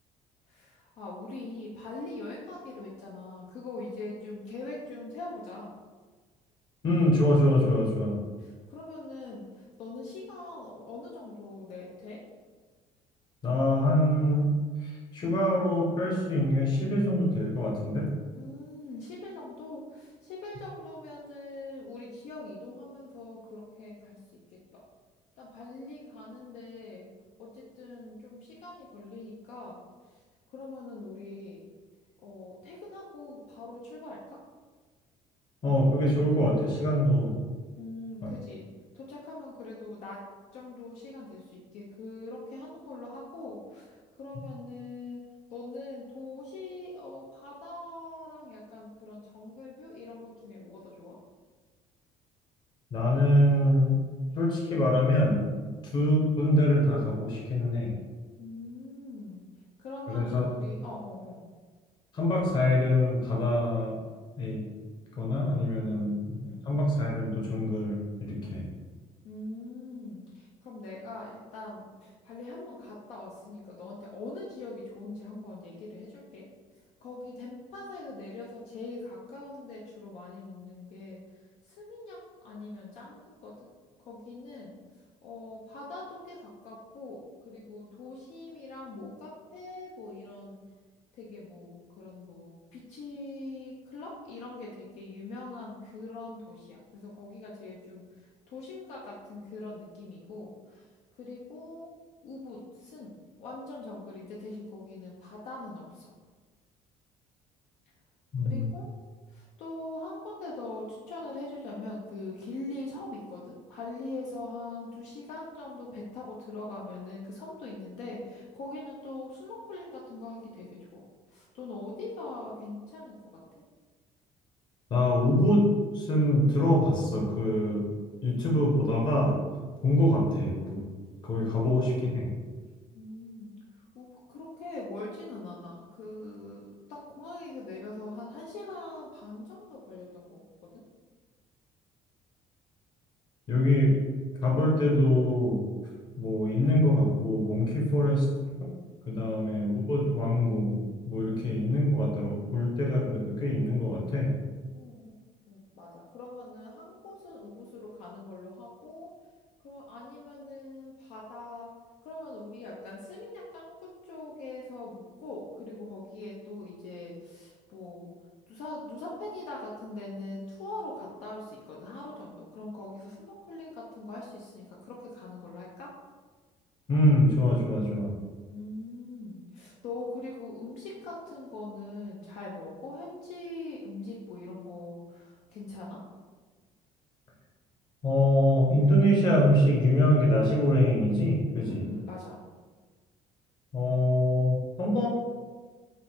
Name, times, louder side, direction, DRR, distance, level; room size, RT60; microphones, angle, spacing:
voice 1, 0.5-5.7 8.4-12.2 18.3-24.6 25.4-27.1 27.4-29.8 30.5-31.7 32.2-34.4 37.8-38.7 38.9-40.3 40.5-45.2 45.5-51.2 55.6-55.7 58.4-59.4 59.8-61.5 65.8-66.1 66.4-66.6 69.2-76.5 77.0-81.2 81.7-83.7 84.0-84.8 85.2-90.6 91.1-100.9 101.2-101.9 102.2-106.1 108.4-108.9 109.3-121.0 121.3-123.2 132.9-133.5 133.9-136.6 136.9-140.5 140.7-140.8 149.1-149.4 154.7-155.2 155.5-159.1 159.6-161.7 162.0-168.1 168.5-175.9 178.5-186.0 191.6-192.4, left 2 dB, 60° left, -3 dB, 0.7 m, -42 dB
voice 2, 6.8-8.2 13.4-14.5 14.8-18.1 35.6-37.3 38.2-38.3 52.9-54.0 54.3-55.5 55.9-57.9 60.1-60.5 62.1-64.0 64.4-64.6 65.2-66.4 66.7-68.6 108.3-108.7 124.9-125.6 125.9-127.9 128.2-129.3 129.8-130.8 131.2-132.3 143.5-143.9 144.4-145.6 146.2-148.3 149.1-150.8 151.1-154.3 176.9-178.1 188.0-191.8 193.7-195.1, left 1 dB, 35° left, -2 dB, 1.1 m, -24 dB
5.4 x 2.6 x 3.6 m, 1.4 s
cardioid pair, 165°, 13 cm